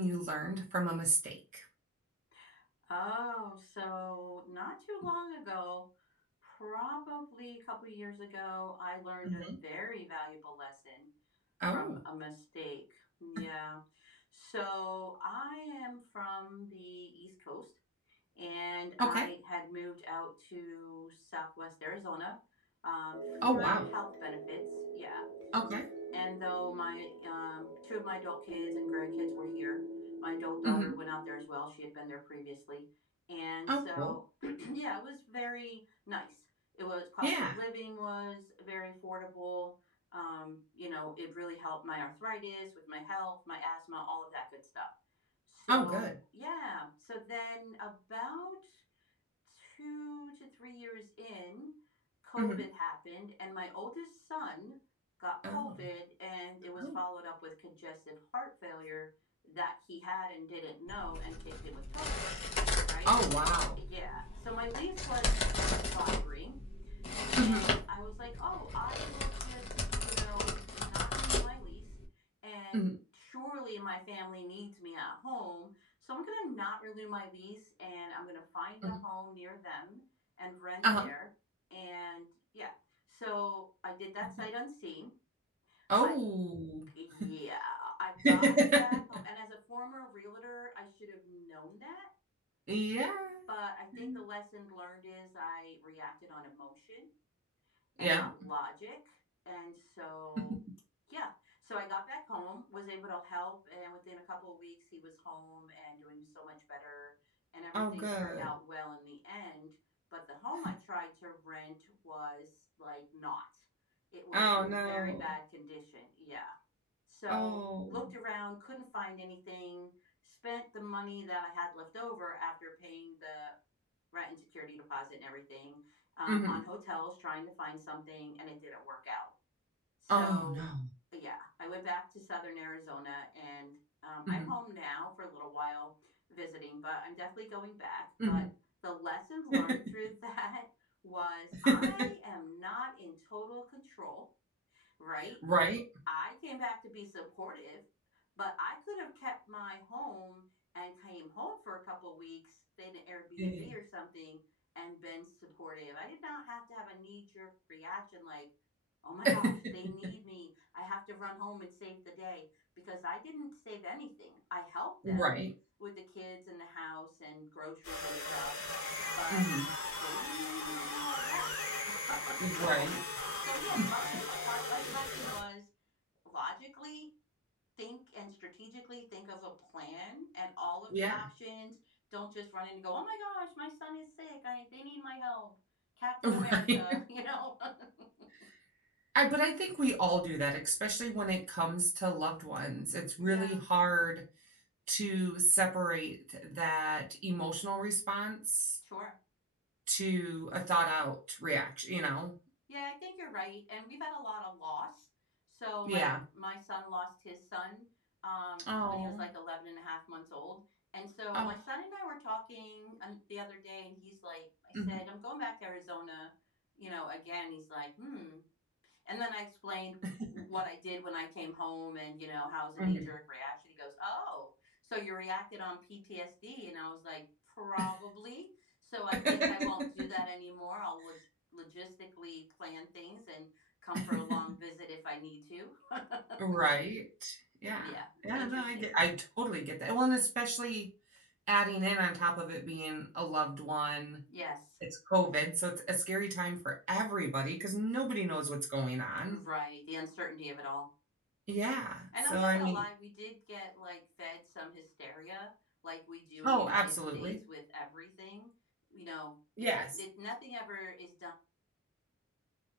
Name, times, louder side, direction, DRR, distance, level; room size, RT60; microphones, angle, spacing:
voice 1, 0.0-1.6 9.2-9.6 11.6-11.9 19.0-19.3 23.4-23.8 25.5-25.9 30.6-31.0 33.7-34.2 37.2-37.5 45.7-46.1 52.4-52.6 55.4-55.7 56.8-57.0 63.0-63.8 67.3-67.7 72.7-73.0 80.8-81.1 85.9-86.9 88.2-88.8 92.7-93.4 93.9-94.2 98.0-98.3 107.7-108.5 114.3-115.2 117.3-117.9 126.3-126.6 130.1-130.8 134.3-134.5 138.2-138.5 139.5-139.6 141.7-142.1 145.4-145.8 153.4-153.7 159.2-159.4 165.0-165.5 169.3-169.7 172.4-173.0 173.7-173.8 180.9-181.2 186.2-187.0 188.3-188.5 189.1-194.2 194.9-198.8 199.9-202.3 205.9-206.2 208.7-209.3 211.3-211.5 214.7-215.0 222.8-223.1 229.2-229.7 233.9-234.0 236.4-237.9 238.2-240.9 241.5-244.2 245.1-249.4 251.5-252.8 256.4-257.4 259.6-259.9, right 2 dB, 35° right, -2 dB, 0.6 m, -32 dB
voice 2, 2.3-2.6 2.9-5.8 6.4-11.1 11.7-12.8 13.2-17.7 18.4-22.4 22.8-24.6 24.9-25.3 26.1-29.8 30.2-32.8 33.3-35.8 36.1-36.3 36.8-39.7 40.1-44.9 45.5-48.6 49.5-51.7 52.2-54.8 55.2-59.1 59.5-62.2 62.8-63.1 63.8-66.6 66.9-67.0 67.3-69.7 70.0-71.8 72.4-72.9 73.3-75.7 76.0-80.0 80.4-81.3 81.7-82.3 82.5-82.7 83.1-85.1 86.0-86.2 86.9-92.1 93.5-97.1 98.0-99.2 99.5-100.5 101.1-101.3 101.6-107.1 107.5-109.7 110.1-111.7 112.0-112.5 112.8-113.4 114.1-116.6 117.1-117.6 117.9-119.9 120.3-123.5 124.1-125.8 126.2-129.3 130.2-130.6 131.1-133.8 134.0-135.9 136.3-138.5 138.8-140.7 141.0-144.3 144.8-145.4 146.1-147.8 148.4-150.4 150.7-154.4 154.7-158.5 159.0-160.5 160.7-162.4 162.8-165.4 165.8-168.5 169.2-169.5 170.0-173.0 173.4-175.6 176.2-177.1 177.8-181.8 182.1-185.5 186.0-188.3 193.2-193.6 198.8-199.1 202.7-205.0 205.6-207.9 208.2-210.6 210.9-216.3 216.8-218.4 219.1-220.0 220.3-224.5 224.8-227.2 227.6-228.5 228.8-231.2 231.5-233.5 233.8-236.4 237.7-238.1 238.3-238.9 244.3-244.6 249.3-250.9 252.1-255.5 255.8-258.5 258.9-259.3 259.9-261.3, left 3 dB, 55° left, -2 dB, 0.9 m, -43 dB
sound 1, 23.1-31.4, right 1 dB, 65° right, 0.9 m, -42 dB
sound 2, 60.9-72.1, left 2 dB, 25° left, 0.4 m, -36 dB
sound 3, 167.8-175.4, left 3 dB, 85° left, 0.9 m, -38 dB
2.7 x 2.1 x 2.7 m, 0.29 s
head